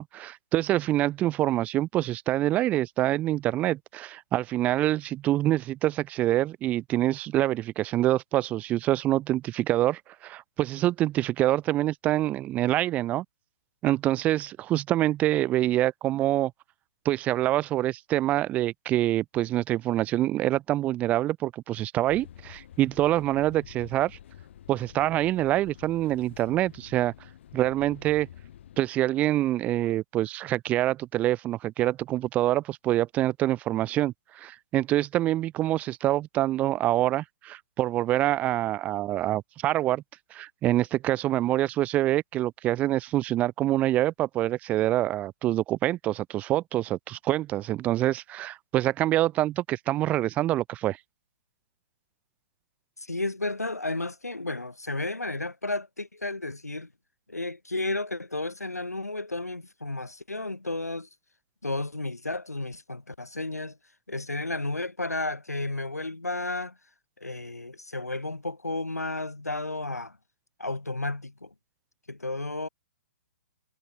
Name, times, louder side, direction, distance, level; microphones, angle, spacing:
voice 1, 0.0-13.2 13.8-16.5 17.1-24.2 24.7-27.1 27.5-28.3 28.8-40.0 40.3-51.0, right 14 dB, 15° right, 0.4 m, -26 dB
sound 1, 22.1-28.9, left 10 dB, 50° left, 5.4 m, -48 dB
voice 2, 53.0-56.9 57.3-61.1 61.6-63.8 64.1-66.8 67.2-70.2 70.6-71.5 72.1-72.7, left 2 dB, 85° left, 2.1 m, -32 dB
figure-of-eight pair, 125°, 8 cm